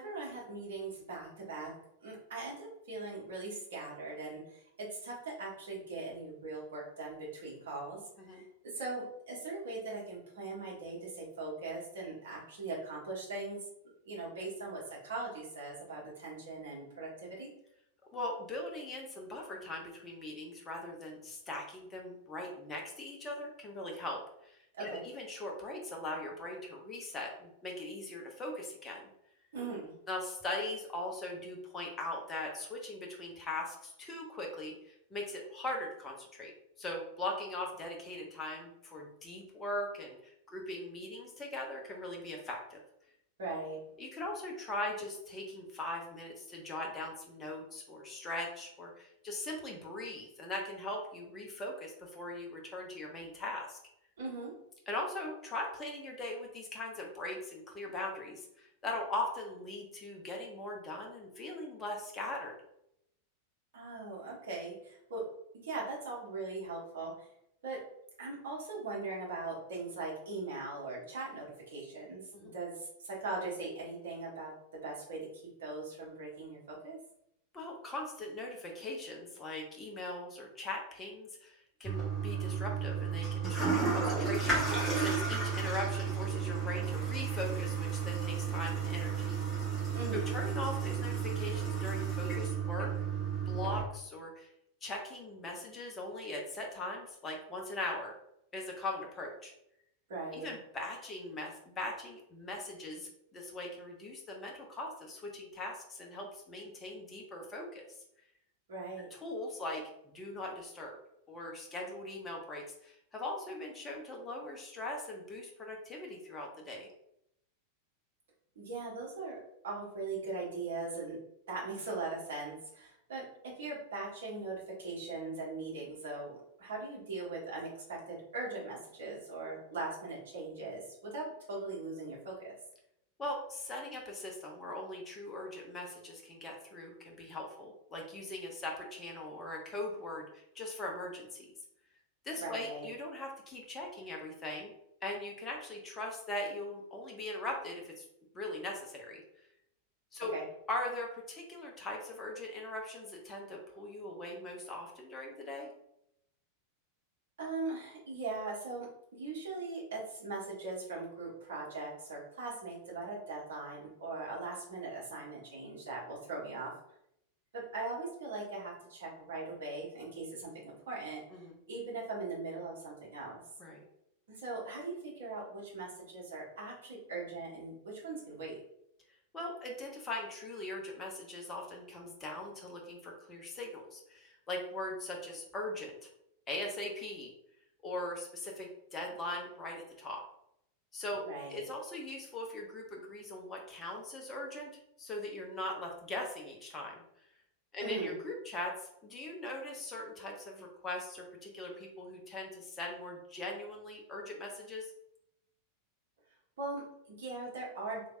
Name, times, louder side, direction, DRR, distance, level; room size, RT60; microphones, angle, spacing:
voice 1, 0.0-1.7 2.0-8.0 8.3-13.6 14.0-17.5 24.7-25.0 29.5-30.0 43.4-43.8 54.2-54.5 63.7-65.2 65.6-67.3 67.6-67.8 68.2-75.3 75.6-77.0 89.9-90.3 100.1-100.5 108.7-109.1 118.5-121.2 121.5-132.5 142.4-142.9 150.3-150.4 157.4-158.9 159.1-166.7 167.5-171.2 171.7-173.4 174.3-178.6 191.3-191.6 197.8-198.2 206.6-208.1, right 3 dB, 60° right, -4 dB, 1.2 m, -40 dB
voice 2, 18.1-29.1 30.1-36.5 36.8-42.8 44.0-53.8 54.9-62.5 72.3-72.5 77.5-84.6 84.9-89.7 90.1-92.9 93.4-94.5 94.8-98.1 98.5-99.5 100.3-108.0 109.1-110.9 111.3-116.9 133.2-141.5 142.2-144.7 145.0-148.1 148.3-149.2 150.1-150.4 150.7-155.7 171.3-171.6 173.6-173.8 179.3-186.1 186.5-187.3 187.8-190.2 190.9-191.2 191.5-194.7 195.0-196.9 197.7-204.9, left 1 dB, 20° left, 0 dB, 0.8 m, -40 dB
Toilet flush, 81.8-93.8, right 6 dB, 5° right, 1.4 m, -33 dB
3.2 x 3.1 x 2.5 m, 0.77 s
figure-of-eight pair, 90°, 0 cm